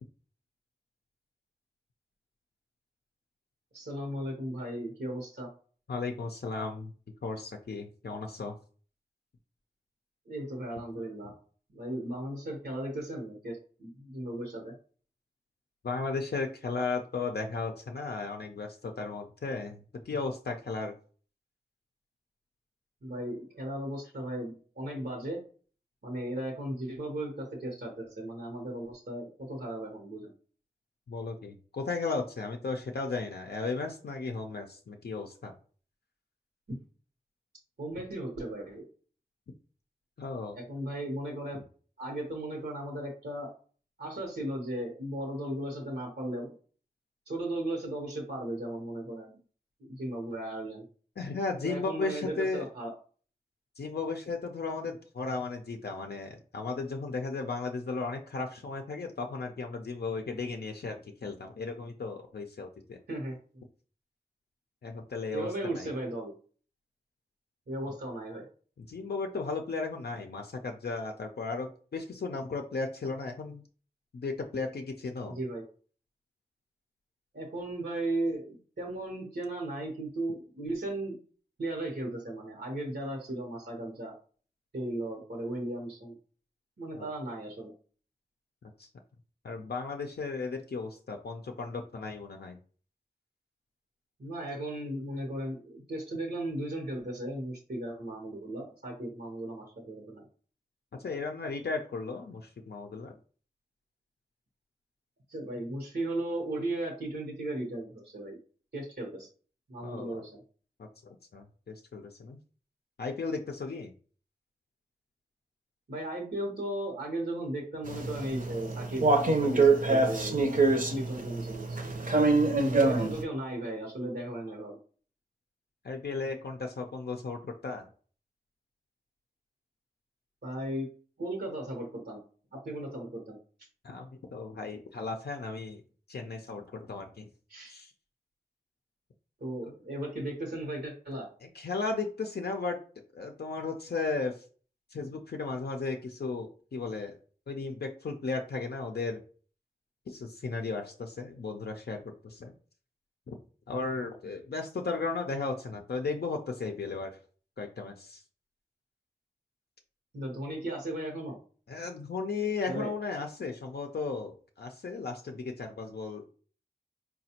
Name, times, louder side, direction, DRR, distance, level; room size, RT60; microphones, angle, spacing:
voice 1, 3.7-5.5 10.3-11.3 11.7-14.7 23.0-25.4 26.0-30.3 37.8-38.9 40.5-41.6 42.0-43.5 44.0-46.5 47.3-49.4 49.8-50.8 51.6-52.9 63.1-63.6 65.3-66.3 67.7-68.5 75.3-75.6 77.3-81.2 81.6-84.1 84.7-86.1 86.8-87.7 94.2-100.2 105.3-108.4 108.7-109.3 109.7-110.4 115.9-120.6 120.9-122.2 122.8-124.8 130.4-130.9 131.2-132.2 132.5-133.4 137.5-137.7 139.4-141.3 160.1-161.4 162.7-162.9, right 1 dB, 90° right, 0 dB, 0.8 m, -36 dB
voice 2, 5.9-6.9 7.2-8.5 15.8-20.9 31.1-35.5 40.2-40.6 51.2-52.7 53.8-63.0 64.8-65.9 68.8-73.6 74.1-75.4 86.9-87.1 88.8-88.9 89.4-92.6 101.0-103.2 109.8-110.2 110.8-112.4 113.0-113.9 125.8-127.9 133.8-135.8 136.1-137.3 137.6-137.9 141.4-142.8 143.1-144.4 144.9-147.2 147.5-149.2 150.1-152.5 153.3-153.4 153.7-157.2 157.6-158.2 161.7-166.3, left 4 dB, 80° left, 3 dB, 0.4 m, -35 dB
sound 1, 117.8-123.2, right 3 dB, 55° right, 0.6 m, -25 dB
4.1 x 2.2 x 2.8 m, 0.41 s
wide cardioid pair, 45°, 17 cm